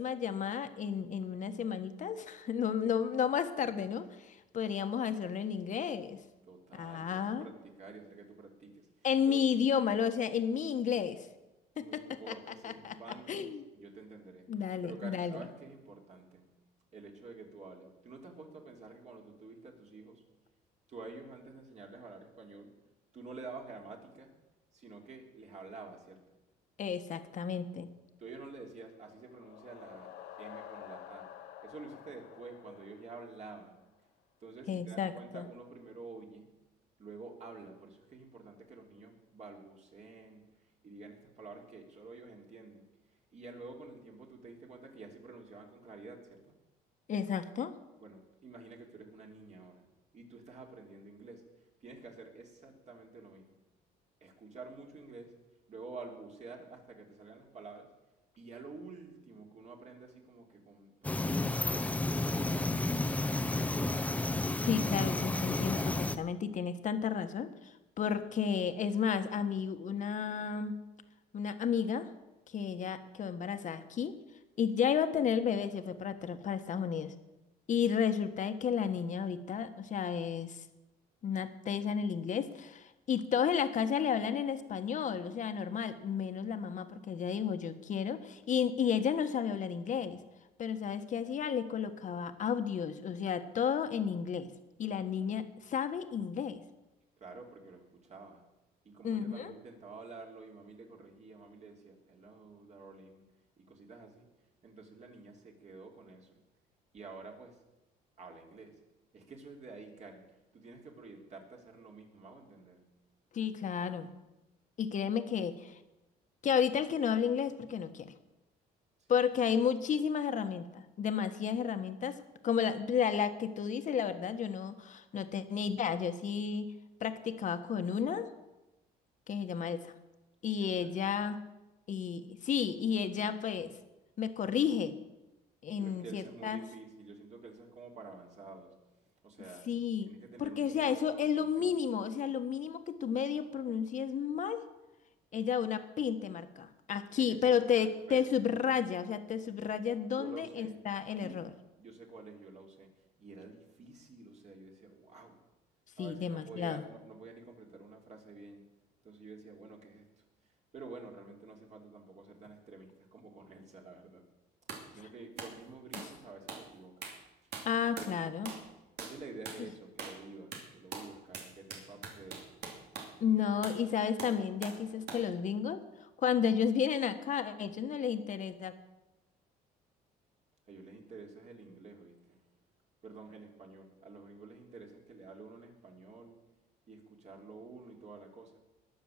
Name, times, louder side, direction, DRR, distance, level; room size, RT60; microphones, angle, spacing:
voice 1, 0.0-6.2 6.7-7.4 9.0-11.3 11.8-12.0 12.6-12.9 13.3-13.6 14.5-15.4 26.8-27.9 34.7-35.4 47.1-47.7 64.7-70.7 71.3-72.1 72.5-74.1 74.6-77.1 77.7-80.6 81.2-90.2 90.6-94.5 94.8-96.6 99.0-99.5 113.3-114.1 114.8-115.8 116.4-118.1 119.1-122.1 122.4-126.7 127.0-128.3 129.3-129.9 130.4-131.4 131.9-133.7 134.2-134.9 135.6-136.6 139.7-140.1 140.4-144.6 145.3-151.5 156.0-156.8 167.6-168.5 169.6-169.7 173.2-175.8 176.2-178.7, left 7 dB, 50° left, 9 dB, 1.4 m, -32 dB
voice 2, 6.4-9.4 11.7-14.5 14.8-16.6 16.9-20.3 20.9-22.8 23.1-24.4 24.7-26.3 28.2-31.4 31.6-33.9 34.4-36.6 37.0-40.6 40.8-42.9 43.3-46.6 48.0-53.6 54.2-58.0 58.4-61.9 62.3-63.1 63.6-64.4 97.2-98.5 98.8-103.3 103.6-104.3 104.6-106.4 106.9-107.6 108.2-108.9 109.1-113.1 114.9-115.0 119.0-119.3 130.6-130.9 135.8-138.9 139.2-139.8 140.0-141.7 147.1-148.2 150.1-150.9 151.2-151.5 151.8-155.4 156.0-158.7 159.0-160.1 160.7-164.3 164.9-167.1 167.4-167.5 169.0-172.6 180.7-182.4 183.0-186.5 186.9-188.6, right 3 dB, 40° right, 2 dB, 3.3 m, -50 dB
sound 1, 29.0-33.9, left 11 dB, 80° left, 1.0 m, -50 dB
sound 2, 61.0-66.2, left 2 dB, 10° left, 0.8 m, -31 dB
sound 3, 164.7-164.9 165.4-165.6 165.9-166.2 166.5-166.7 167.0-167.2 167.5-168.2 168.4-168.7 169.0-169.2 169.4-169.6 170.0-170.2 170.5-173.1 173.6-173.8 174.2-174.8 175.1-175.3, right 5 dB, 75° right, 2.8 m, -43 dB
20.5 x 7.1 x 7.4 m, 1.0 s
cardioid pair, 110°, 17 cm